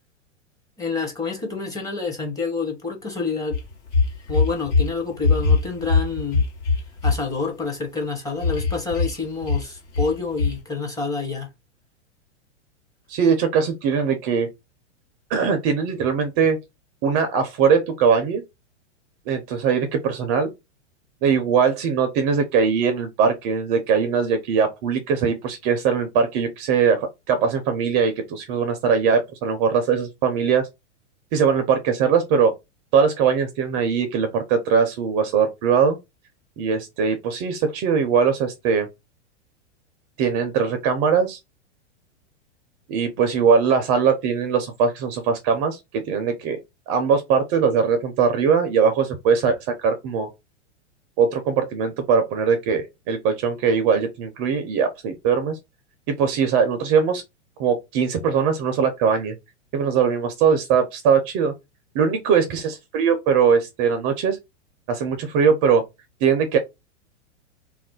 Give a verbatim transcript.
En las cabañas que tú mencionas, la de Santiago, de pura casualidad, o bueno, tiene algo privado, ¿no tendrán asador para hacer carne asada? La vez pasada hicimos pollo y carne asada allá. Sí, de hecho acá se tienen de que tienes literalmente una afuera de tu cabaña, entonces ahí de que personal, e igual si no tienes de que ahí en el parque, de que hay unas ya que ya públicas ahí por si quieres estar en el parque, yo que sé, capaz en familia y que tus hijos van a estar allá, pues a lo mejor las- esas familias sí se van al parque a hacerlas, pero todas las cabañas tienen ahí que en la parte de atrás su asador privado, y este, y pues sí, está chido, igual, o sea, este, tienen tres recámaras. Y pues igual la sala tienen los sofás que son sofás camas, que tienen de que ambas partes, las de arriba tanto arriba y abajo se puede sa- sacar como otro compartimento para poner de que el colchón que igual ya te incluye y ya pues ahí te duermes. Y pues sí, o sea, nosotros íbamos como quince personas en una sola cabaña y pues nos dormimos todos, estaba, pues, estaba chido. Lo único es que se hace frío, pero este, en las noches hace mucho frío, pero tienen de que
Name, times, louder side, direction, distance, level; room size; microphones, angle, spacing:
voice 1, 0.8-3.6 4.3-6.4 7.0-11.5, left 4 dB, 10° left, 0.6 m, -28 dB
sound 1, 3.5-4.9 5.2-7.2 8.4-9.2 9.4-9.6 9.9-10.1 10.4-10.5, left 4 dB, 75° left, 1.1 m, -20 dB
voice 2, 13.1-14.5 15.3-16.6 17.0-18.4 19.3-20.5 21.2-30.7 31.3-32.5 32.9-36.0 36.6-38.9 40.2-41.4 42.9-46.6 46.9-50.3 51.2-55.6 56.1-57.2 57.6-59.3 59.7-61.5 61.9-64.4 64.9-65.8 66.2-66.6, right 6 dB, 35° right, 0.4 m, -21 dB
2.4 x 2.1 x 3.6 m
hypercardioid pair, 115°, 36 cm